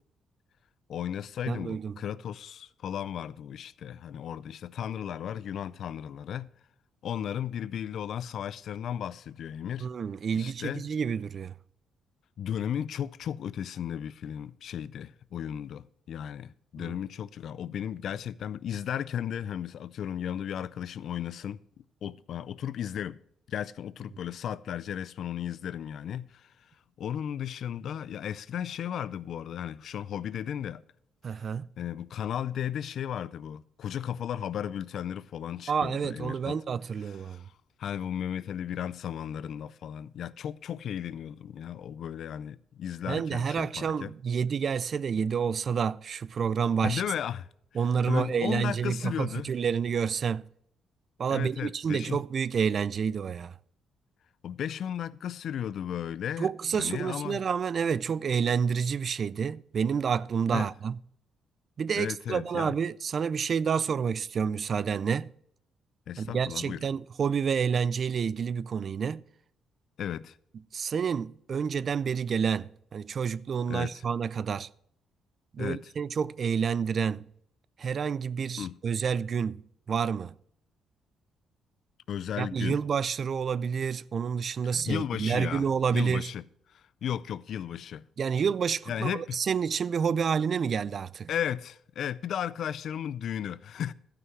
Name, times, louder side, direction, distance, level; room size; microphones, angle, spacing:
voice 1, 0.9-6.5 7.0-9.9 10.3-10.9 12.4-23.2 23.5-26.7 27.0-30.8 31.8-36.6 37.0-37.5 37.8-44.1 46.8-47.5 48.1-49.5 51.3-52.2 54.4-56.5 56.8-57.4 60.5-60.7 62.0-62.7 66.1-66.8 70.0-70.4 73.7-74.0 75.6-75.9 78.6-78.8 82.1-82.8 84.9-88.1 88.9-89.4 91.3-93.9, left 9 dB, 70° left, 0.4 m, -35 dB
voice 2, 1.5-2.0 9.8-11.5 16.8-17.0 31.2-31.7 35.7-37.4 43.1-47.0 47.7-50.4 51.2-53.5 56.4-61.0 61.8-65.3 66.2-69.2 70.7-74.7 75.5-77.3 77.8-79.6 79.9-80.3 82.4-86.3 88.2-91.3, right 6 dB, 50° right, 0.4 m, -29 dB
12.5 x 5.8 x 6.1 m
cardioid pair, 90°, 0 cm